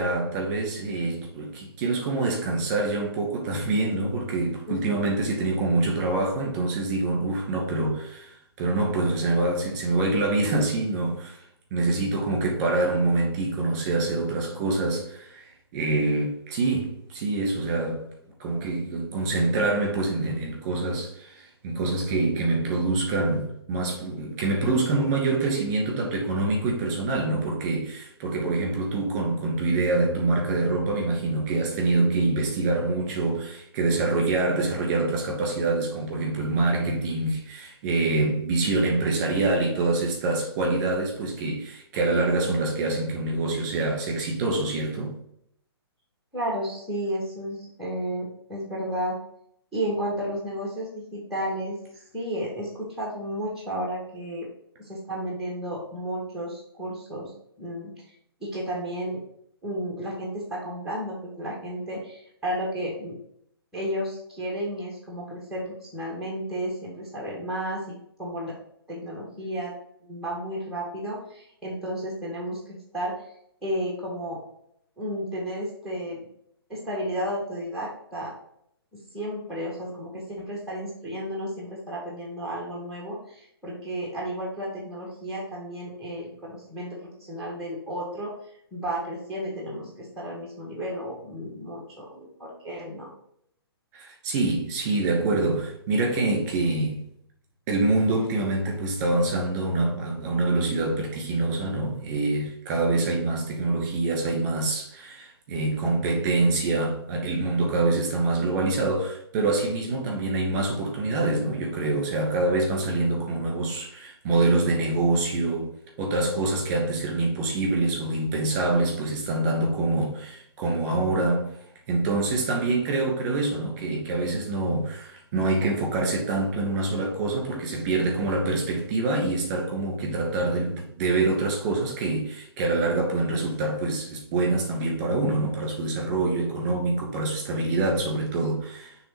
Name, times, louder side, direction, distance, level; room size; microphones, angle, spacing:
voice 1, 0.0-11.4 11.7-18.1 18.4-45.1 93.9-97.0 97.7-121.6 121.9-139.0, right 2 dB, 30° right, 2.3 m, -25 dB
voice 2, 46.3-49.2 49.7-51.8 52.1-54.5 54.8-58.1 58.4-59.2 59.6-63.2 63.7-67.9 68.2-68.5 68.9-69.7 70.0-73.3 73.6-74.4 75.0-76.3 76.7-78.3 78.9-88.3 88.7-93.1, equal, ahead, 1.6 m, -32 dB
6.8 x 3.4 x 4.6 m
figure-of-eight pair, 130°, 13 cm